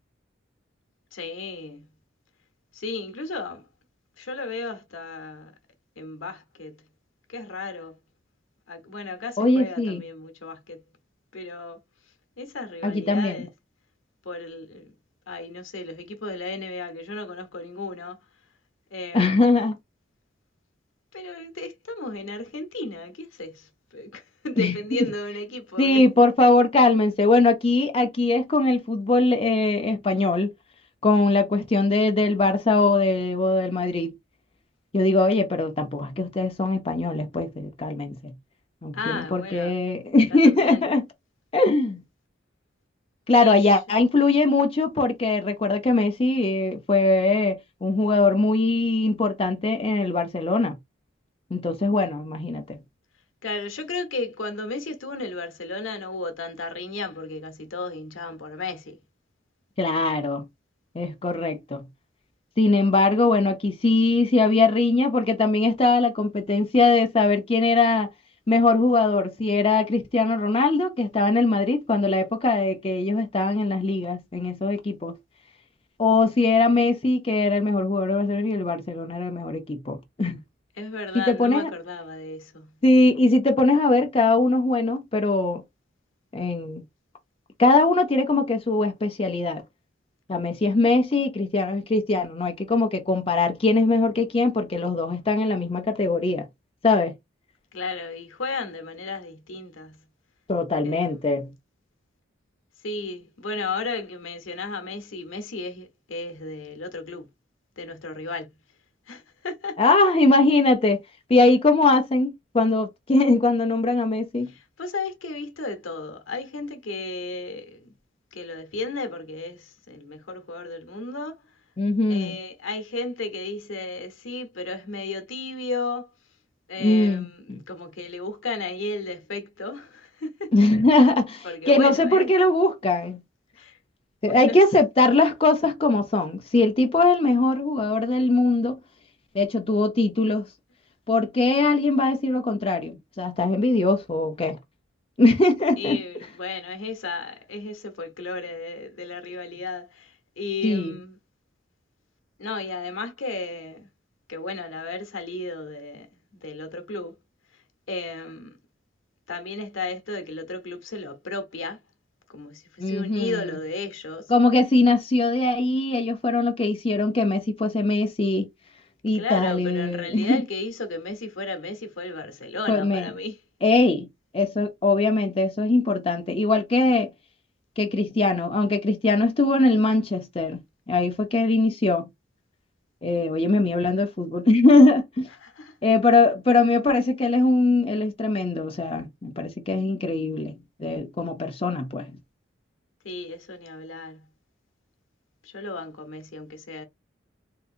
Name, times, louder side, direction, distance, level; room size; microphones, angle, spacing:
voice 1, 1.1-1.9 2.7-3.7 4.2-5.6 6.0-6.9 7.3-8.0 8.7-10.8 11.3-11.8 12.4-13.5 14.2-14.9 15.3-18.2 18.9-19.6 21.1-26.0 38.9-39.7 40.4-40.9 43.4-43.8 53.4-59.0 80.7-82.8 97.7-100.1 100.8-101.2 102.8-107.3 107.8-108.6 109.1-109.8 114.5-117.9 118.3-121.5 122.1-126.1 126.7-130.5 131.4-132.3 133.5-133.8 134.2-134.6 145.8-151.2 152.4-153.9 154.3-157.2 157.9-158.6 159.3-161.8 162.3-164.3 169.1-173.4 185.4-185.8 193.0-194.3 195.4-196.8, left 3 dB, 90° left, 0.9 m, -34 dB
voice 2, 9.4-10.0 12.8-13.5 19.1-19.8 24.6-24.8 25.8-30.5 31.0-34.1 34.9-38.3 38.8-41.0 41.5-42.0 43.3-50.8 51.5-52.8 59.8-60.4 60.9-61.8 62.6-68.1 68.5-75.1 76.0-80.4 81.3-81.7 82.8-85.6 86.3-86.8 87.6-89.6 90.3-96.5 96.8-97.1 100.5-101.5 109.8-111.0 111.3-114.5 121.8-122.4 126.8-127.6 130.5-133.2 134.2-138.8 139.3-140.5 141.1-144.6 145.2-146.0 150.6-150.9 162.8-163.4 164.3-168.5 169.0-170.4 172.7-173.1 173.6-174.1 174.3-177.1 177.8-180.6 180.9-182.1 183.0-185.3 185.8-190.5 190.8-192.1, left 3 dB, 30° left, 0.5 m, -21 dB
3.7 x 2.6 x 2.4 m
head